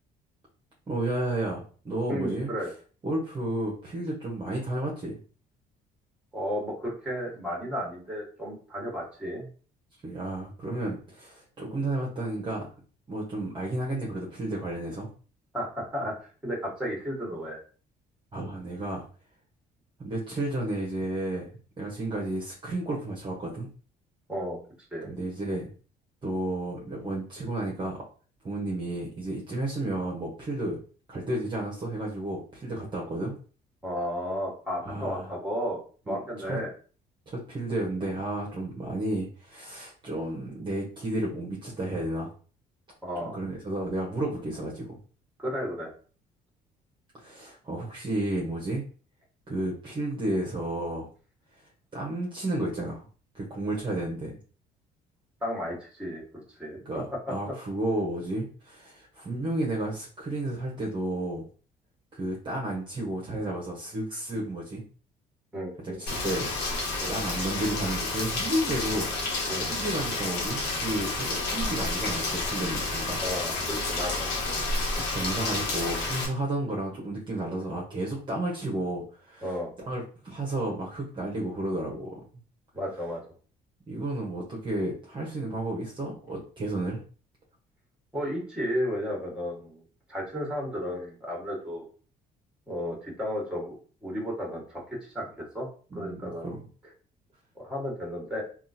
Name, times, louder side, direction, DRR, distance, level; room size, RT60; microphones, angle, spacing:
voice 1, 0.9-2.5 3.0-5.2 10.0-12.7 13.1-15.1 18.3-19.0 20.0-23.7 25.0-25.7 26.2-28.0 28.4-30.8 31.1-33.4 34.8-35.3 36.1-36.6 37.3-42.3 43.3-45.0 47.1-48.8 49.5-51.1 51.5-51.6 51.9-53.0 53.3-54.4 56.8-61.4 62.1-64.8 65.8-66.5 67.1-73.2 75.0-82.2 83.9-87.0 95.9-96.6, right 1 dB, 30° right, -3 dB, 0.9 m, -32 dB
voice 2, 2.1-2.7 6.3-9.5 15.5-16.1 16.4-17.6 24.3-24.6 24.9-25.1 33.8-36.7 43.0-43.4 45.4-45.9 55.4-57.5 65.5-65.9 67.0-67.1 69.5-69.7 73.2-74.3 79.4-79.7 82.7-83.2 88.1-89.8 90.1-91.9 92.7-93.7 94.0-94.8 95.1-96.5 97.5-98.4, equal, 5° right, -1 dB, 1.5 m, -33 dB
Rain, 66.1-76.3, left 2 dB, 80° left, 1.1 m, -30 dB
3.6 x 2.4 x 2.7 m, 0.39 s
cardioid pair, 110°, 17 cm